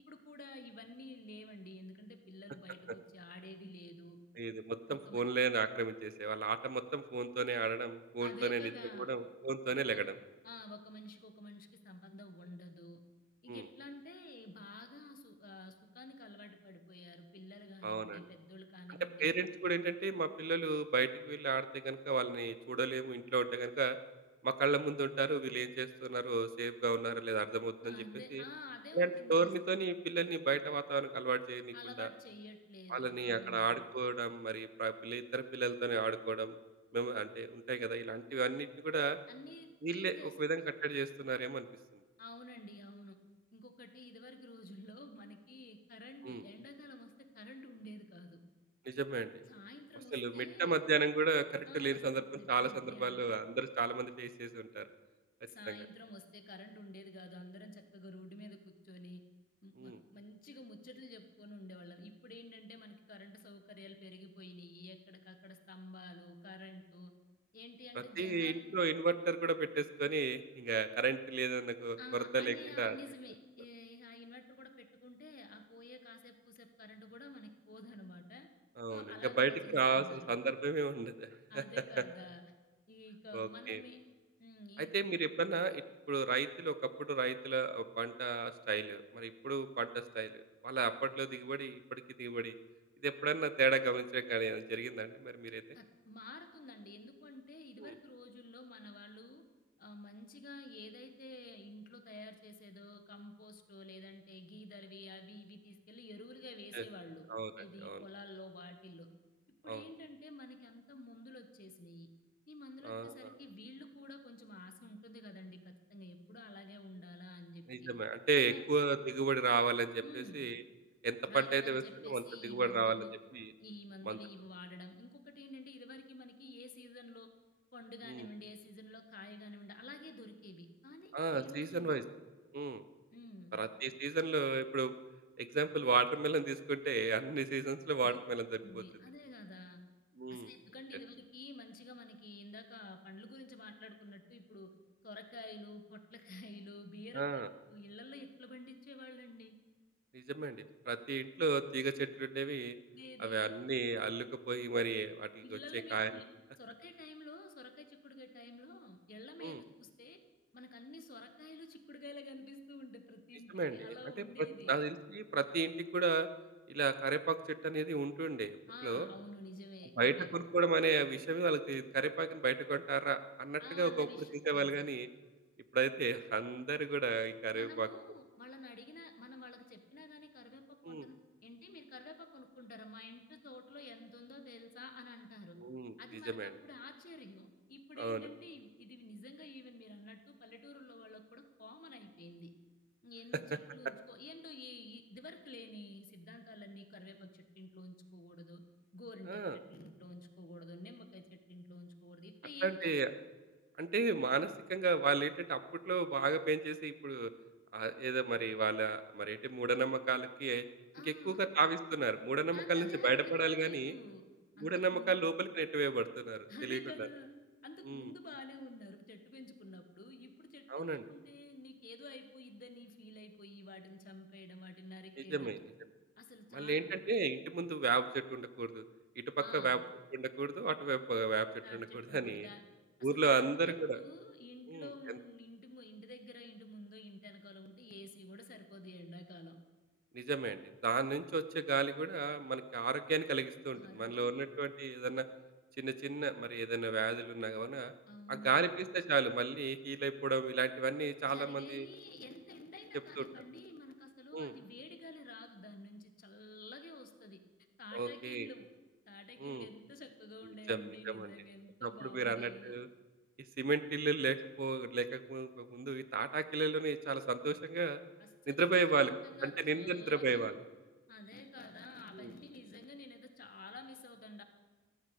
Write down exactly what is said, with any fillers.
ఇప్పుడు కూడా ఇవన్నీ లేవండి. ఎందుకంటే పిల్లలు బయటకొచ్చి ఆడేది లేదు. లేదు. మొత్తం ఒక ఫోన్‌లేని ఆక్రమించేసాయి. వాళ్ళ ఆట మొత్తం ఫోన్‌తోనే ఆడడం, అదే ఫోన్‌తోనే కదా! నిద్రపోవడం, ఫోన్‌తోనే లెగడం. ఆ! ఒక మనిషికి, ఒక మనిషికి సంబంధం ఉండదు. హ్మ్. ఇంకెట్లంటే బాగా సు ఆహ్, సుఖానికి అలవాటు పడిపోయారు. పిల్లలు గానివ్వండి, అవునండి. పెద్దోళ్ళు అంటే కానివ్వండి. పేరెంట్స్ కూడా ఏంటంటే, మా పిల్లలు బయటికి వెళ్లి ఆడితే గనుక వాళ్ళని చూడలేము. ఇంట్లో ఉంటే గనుక మా కళ్ళ ముందుంటారు. వీళ్ళేం చేస్తున్నారో, సేఫ్‌గా ఉన్నారో లేదో అర్థమవుతుందని అదే చెప్పేసి, ఆ! అదే ఇలాంటి ఒకటి మిస్ ధోరణితోని పిల్లల్ని బయట వాతావరణానికి అలవాటు చేయనీయకుండా, అలవాటు చెయ్యట్లేదు. వాళ్ళని అక్కడ అవును. ఆడుకోవడం, మరి ప్ర పిల్ల ఇతర పిల్లలతోని ఆడుకోవడం, మేము అంటే ఉంటాయి గదా! ఇలాంటివన్నిటిని కూడా అన్నీ వీళ్ళే ఒక విధంగా తీసేస్తున్నారు. కట్టడి చేస్తున్నారేమో అనిపిస్తుంది. అవునండి. అవును. ఇంకొకటి ఇదివరకు రోజుల్లో మనకి కరెంట్ హ్మ్. ఎండాకాలం వస్తే కరెంట్ ఉండేది కాదు. నిజమే అండి. సాయంత్రం అసలు వస్తే మిట్ట మధ్యాహ్నం గూడా కరెంట్ ఆ! లేని సందర్భం మిట్ట చాలా సందర్భాల్లో మధ్యాహ్నం అందరూ చాలా మంది ఫేస్ చేసి ఉంటారు. ఖచ్చితంగా. సాయంత్రం వస్తే కరెంట్ ఉండేది గాదు. అందరం చక్కగా రోడ్డు మీద కూర్చొని హ్మ్, మ హ్మ్. మంచిగా ముచ్చట్లు చెప్పుకొని ఉండేవాళ్ళం. ఇప్పుడేంటంటే మనకి కరెంటు సౌకర్యాలు పెరిగిపోయినియి. ఎక్కడికక్కడ స్తంభాలు, కరెంటు ఏంటి అంటే ప్రతి జనాలు ఇంట్లో ఇన్వర్టర్ కూడా పెట్టేసుకొని, ఇంగ కరెంట్ లేదన్న కొ ఆ! కొరత అదే లేకుండా ఆహ్, నిజమే. ఏ చేసేస్తున్నారు. ఆ ఇన్వర్టర్ కూడా పెట్టుకుంటే, ఆ పోయే కాసేపు కూసేపు కరెంట్ కూడా మనకి పోదనమాట. సో, అవును. ఇంక అలా కూడా బయటికి రావాల్సిన చేస్తున్నారు. సందర్భమే ఉండదు. అదే కదా! ఇక ఓకే. మనమే హ్మ్. ఈ అయితే మీరెప్పుడన్నా ఇప్పుడు రైతులు ఒకప్పుడు రైతుల పంట స్టైల్, మరి ఇప్పుడు పంట స్టైల్, వాళ్ళ అప్పట్లో దిగుబడి, ఇప్పటికి దిగుబడి ఇదెప్పుడన్నా తేడా గమనించడం కానీ ఏమైనా జరిగిందా అండి మరి మీరైతే? ఖత్ మారుతుందండి. ఎందుకు అంటే, హ్మ్. ఇదివరకు రోజుల్లో మన వాళ్ళు ఆహ్, మంచిగా ఏదైతే ఇంట్లో తయారు చేసేదో కంపోస్టో, లేదంటే గీదలవి అవి ఇవి తీసుకెళ్ళి ఎరువులుగా యెస్. వేసేవాళ్ళు. అవునండి. ఇది అవును. పొలాల్లో వాటిల్లో. అవును. ఇప్పుడేంటంటే, మనకి అంతా మందులొచ్చేసినియి. ఈ ఆ! మందులొచ్చేసరికి వీళ్ళు కూడా కొంచెం ఆశ ఉంటుంది గదండీ! ఖచ్చితంగా ఎప్పుడూ అలాగే ఉండాలా అని జెప్పి. నిజమే. అంటే అలా ఎక్కువ దిగుబడి రావాలని హ్మ్. చెప్పేసి, ఎంత పంటైతే రావాలని వేస్తున్నామో అంత చెప్పేసి ఈ దిగుబడి మందులు, రావాలని చెప్పి ఈ మందులు మందులు. ఇవి వాడడం. ఇంకొకటేంటంటే ఇదివరకి మనకి ఏ సీజన్‌లో పండు హ్మ్. గానివ్వండి, ఏ సీజన్‌లో కాయ గానివ్వండి అలాగే దొరికేవి. కానీ ఆ! ఈ సీజన్ రోజుల్లో వైస్. హ్మ్. హ్మ్. ప్రతి సీజన్‌లో ఇప్పుడు ఎగ్జాంపుల్ వాటర్ మెలన్ తీసుకుంటే అన్ని సీజన్స్‌లో వాటర్ మెలన్ దొరికిద్ది. దొరికిపోతుంది. అదే గదా! హ్మ్. అసలెందుకంటే యెస్. ఇదివరకి మంచిగా మనకి ఇందాక పండ్ల గురించి మాట్లాడుకున్నట్టు ఇప్పుడు సొరకాయలు, పొట్లకాయలు, ఆ! బీరకాయలు ఇళ్ళల్లో ఎట్లా పండించేవాళ్ళండి. నిజమే అండి. ప్రతి ఇంట్లో తీగ చెట్లుండేవి. ఉండేది. అవి అన్నీ అల్లుకుపోయి మరి వాటికొచ్చే ఇళ్ళల్ల మీదకి కాయలు. సొరకాయ టైంలో సొరకాయ, చిక్కుడుకాయ టైంలో ఇళ్ళ మీద హ్మ్. చూస్తే మనకన్ని సొరకాయలు, చిక్కుడుకాయలే కనిపిస్తూ ఉంటాయి ప్రతి నిజమే ఇంటికి. అండి. అలా అంటే ప్రత్ ఉండేది. నాకు తెలిసి ప్రతి ఇంటికి కూడా ఇలా కరేపాకు చెట్టనేది ఉంటుండే ఆ! అప్పట్లో. అవును. నిజమే. బయట అదే. కొనుక్కోవడం అనే విషయమే వాళ్ళకి తెలీదు. కరివేపాకుని బయట కొంటారా ఆ! అన్నట్టుగా అన్న ఒకప్పుడు విషయం చూసేవాళ్ళు తెలీదు. గానీ, ఇప్పుడైతే అందరూ గూడా ఈ మనము కరివేపాకు. వాళ్ళనడిగినా మనం వాళ్ళకి చెప్పినా గాని కరివేపాకు హ్మ్. కొంటారా? ఏంటి మీరు కరివేపాకు కొనుక్కుంటారా? మా ఇంటి తోటలో ఎంతుందో తెలుసా? అనంటారు. హ్మ్. అది నిజమే అండి. మనకప్పుడు ఆశ్చర్యం. అవును. ఇప్పుడేంటంటే ఇవ్ ఇది నిజంగా ఈవెన్ మీరన్నట్టు పల్లెటూరుల్లో వాళ్ళకి కూడా కామన్ అయిపోయింది. ఎందుకు చెట్లు ఉంచుకో ఏంటో ఈ ఈ ఇదివరకు లేని సిద్ధాంతాలన్నీ కరివేపాకు చెట్టు ఇంట్లో ఉంచుకోకూడదు. గోరింటాకు ఆ! చెట్టు ఇంట్లో ఉంచుకోకూడదు. నిమ్మకాయ చెట్టు ఇంట్లో ఉంచుకోకూడదు. ఇట్లా ఏదో అట్లాంటి అంటే మానసికంగా వాళ్ళేంటంటే అప్పట్లో బాగా పెంచేసి ఇప్పుడు ఆహ్, ఏదో మరి వాళ్ళ మరేంటి మూఢనమ్మకాలకి ఆ! ఇంకెక్కువగా తావిస్తున్నారు. మూఢనమ్మకాల నుంచి నాకదే అర్థం బయటపడాలి గానీ, కాలేదు. అంతకు మూఢనమ్మకాలు ముందు లోపలికి నెట్టివేయబడుతున్నారు అదే తెలియకుండా. కదా! అంతకు హ్మ్. ముందు బానే ఉన్నారు చెట్టు పెంచుకున్నప్పుడు. ఇప్పుడు చెట్టు అవునండి. పెంచుకుంటే నీకేదో అయిపోయిద్దని ఫీల్ అయిపోయి వాటిని చంపేయడం, వాటిని నరికేయడం. నిజమే. నిజమే. అసలు చాలా మళ్ళేంటంటే ఇంటి ముందు వేప చెట్టు ఉండకూడదు. ఇటుపక్క ఆ! వేప చెట్టు ఉండకూడదు. అటువైపు వేప చెట్టు వేప చెట్టు ఉండకూడదని ఉండకూడదా? అసలు ఊర్లో అందరూ కూడా. మీరన్నట్టు ఇంట్లో హ్మ్. ఉన్ ఎన్ ఇంటి ము ఇంటి దగ్గర, ఇంటి ముందో, ఇంటెనకాలో ఉంటే ఏసీ గూడా సరిపోదు ఈ ఎండాకాలం. నిజమే అండి. దాని నుంచి వచ్చే గాలి గూడా మనకి ఆరోగ్యాన్ని కలిగిస్తూ ఉంటుంది. మనలో ఆరోగ్యాన్ని ఉన్నటువంటి ఏదన్నా చిన్న చిన్న మరి ఏదైనా వ్యాధులున్నా గూన ఆ అవును. గాలి పీలిస్తే చాలు మళ్ళీ హీల్ అయిపోవడం ఇలాంటివన్నీ చాలా మంది జరిగేయి ఎంత ఎండైనా చెప్తూ ఉంటారు. కానివ్వండి, మనకసలు హ్మ్. అది వేడి గాలి రాదు దాని నుంచి. చల్లగే వస్తది. ఓకే. తాటాకిళ్ళు, తాటాకిళ్ళు హ్మ్. ఎంత చక్కగా నిజం. ఉండేయండి. నిజమండి. నిజంగా ఎంత ఒకప్పుడు బావుండేవి. మీరన్నట్టు ఈ సిమెంట్ ఇల్లులు లేకపో లేకపోక ముందు ఈ తాటాకిళ్ళలోనే చాలా సంతోషంగా అస్సలు నిద్రపోయేవాళ్ళు. ప్రశాంతంగా కంటి నిండా చల్లగా నిద్రపోయేవాళ్ళు. అదే కదా! హ్మ్. అవన్నీ నిజంగా నేనైతే చాలా మిస్ అవుతాండ.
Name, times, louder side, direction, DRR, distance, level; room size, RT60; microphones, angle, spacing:
voice 1, 0.0-4.2 4.9-5.3 8.2-9.1 9.7-10.0 10.4-13.0 13.4-19.3 27.8-29.5 31.7-33.7 39.3-40.3 42.2-43.2 43.5-48.4 49.5-50.7 51.7-53.3 55.5-59.2 59.6-67.1 67.5-68.6 72.0-78.5 78.9-80.3 81.5-82.4 82.9-84.0 84.4-84.9 95.7-99.4 99.8-107.3 107.6-109.1 109.6-112.1 112.5-117.9 118.3-118.6 120.0-120.4 121.2-123.1 123.6-127.3 127.7-132.0 133.1-133.5 138.0-138.2 138.6-139.8 140.3-144.7 145.0-147.4 147.7-149.5 152.9-153.5 155.4-156.2 156.6-160.2 160.5-164.7 168.7-170.3 173.6-174.8 177.5-185.6 186.0-192.5 193.0-198.6 198.9-199.4 199.7-202.9 210.9-211.5 212.5-214.2 214.6-215.2 216.5-217.3 217.6-225.5 226.2-226.9 229.4-229.7 231.6-232.6 233.0-239.6 243.7-244.4 248.1-248.7 251.3-257.4 257.8-258.7 259.1-262.7 268.2-270.5 271.1-274.4, left 2 dB, 45° left, 8 dB, 1.3 m, -51 dB
voice 2, 4.4-8.7 9.0-10.1 13.5-13.6 17.8-18.2 19.2-24.0 24.4-28.0 28.3-28.4 28.9-32.1 32.9-36.6 36.9-39.2 39.8-41.6 46.2-46.4 48.9-49.3 50.1-54.9 55.7-55.8 59.8-60.0 68.2-73.0 78.8-81.3 81.5-81.6 83.3-83.8 84.8-85.8 86.1-90.3 90.6-92.5 93.0-95.6 97.8-97.9 106.7-106.8 107.3-107.5 107.8-108.0 109.7-109.8 112.8-113.3 117.7-120.6 121.0-123.1 123.3-123.5 124.1-124.2 128.1-128.2 131.1-132.0 132.5-132.8 133.5-134.9 135.4-138.5 138.7-138.8 140.2-140.5 147.1-147.5 150.1-150.6 150.9-152.8 153.2-155.6 155.9-156.1 159.4-159.6 163.5-164.0 164.4-166.3 166.7-168.6 168.8-169.1 170.0-174.1 174.5-175.1 175.7-177.9 180.9-181.1 185.6-185.9 186.3-186.5 188.0-188.3 199.3-199.6 202.6-203.1 203.8-205.6 205.9-207.3 207.7-210.6 211.3-213.9 214.6-217.1 217.8-218.1 220.7-221.0 225.3-225.6 226.5-228.8 229.2-229.8 230.1-232.5 233.0-234.0 234.7-234.9 240.1-245.2 245.8-247.9 248.3-251.9 253.2-253.3 254.3-254.5 257.9-258.5 259.4-259.7 260.7-261.3 261.8-262.9 263.6-268.0 268.5-269.1 269.4-270.6 272.1-272.3, right 4 dB, 45° right, 14 dB, 0.6 m, -34 dB
15.0 x 14.5 x 4.9 m, 1.3 s
head